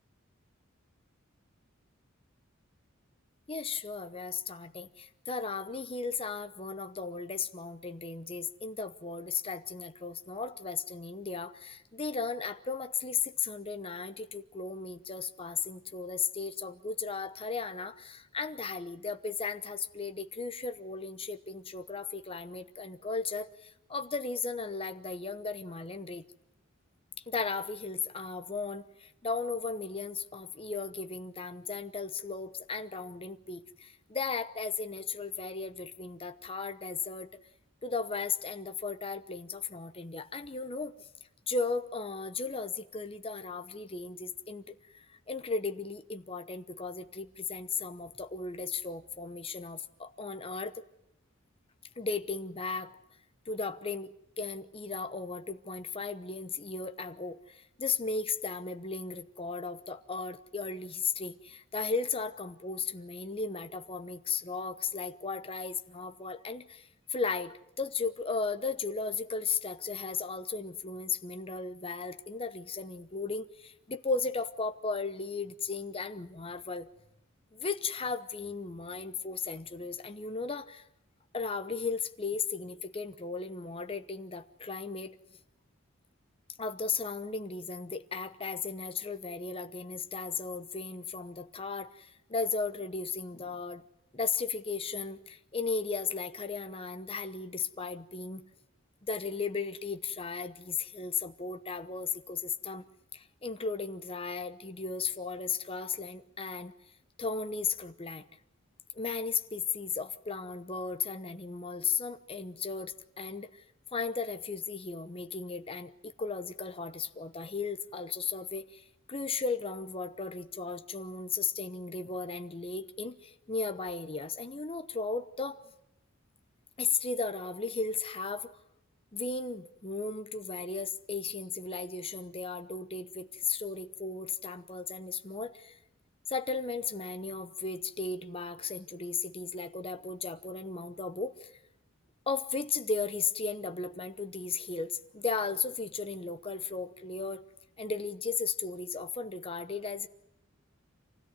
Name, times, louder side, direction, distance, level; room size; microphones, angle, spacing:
voice 1, 3.5-26.3 27.3-37.3 37.8-41.1 41.5-50.8 52.0-53.0 53.4-76.9 77.5-80.8 81.3-85.1 86.6-93.8 94.1-98.4 99.0-102.8 103.1-106.7 107.2-108.3 108.9-113.6 113.9-125.6 126.8-128.5 129.1-135.8 136.3-141.5 142.3-147.4 147.8-150.1, left 4 dB, 25° left, 0.9 m, -35 dB
25.0 x 16.5 x 9.4 m
head